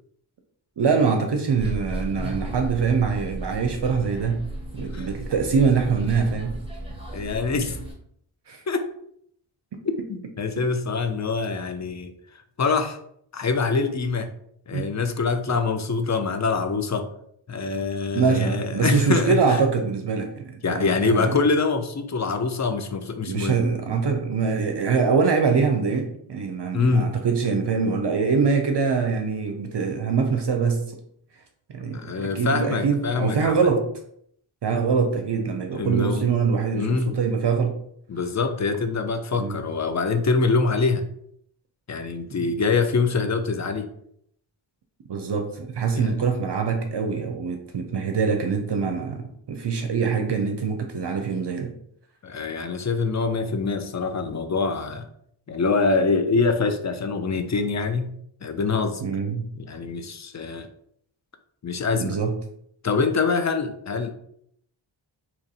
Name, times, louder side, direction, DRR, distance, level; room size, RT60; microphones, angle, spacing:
voice 1, 0.8-4.5 4.7-6.6 8.5-8.6 9.7-9.9 14.7-14.9 18.1-21.4 23.3-30.8 31.7-33.9 34.6-37.7 39.3-39.6 42.4-42.5 45.1-51.7 59.0-59.4 62.0-62.3, right 5 dB, 55° right, 4 dB, 0.6 m, -24 dB
sound 1, 1.5-7.9, right 1 dB, 10° right, 1.2 m, -34 dB
voice 2, 7.1-7.8 8.7-8.9 9.8-12.1 12.6-13.0 13.3-14.3 14.7-17.1 17.5-19.4 20.6-23.6 26.7-27.1 31.9-33.7 35.7-36.3 36.7-37.1 38.1-41.1 41.9-43.9 45.9-46.1 52.2-55.1 55.5-58.1 58.4-59.0 59.6-60.7 61.6-62.2 62.8-64.1, left 4 dB, 35° left, 8 dB, 0.5 m, -24 dB
2.9 x 2.5 x 4.1 m, 0.69 s
cardioid pair, 45°, 50 cm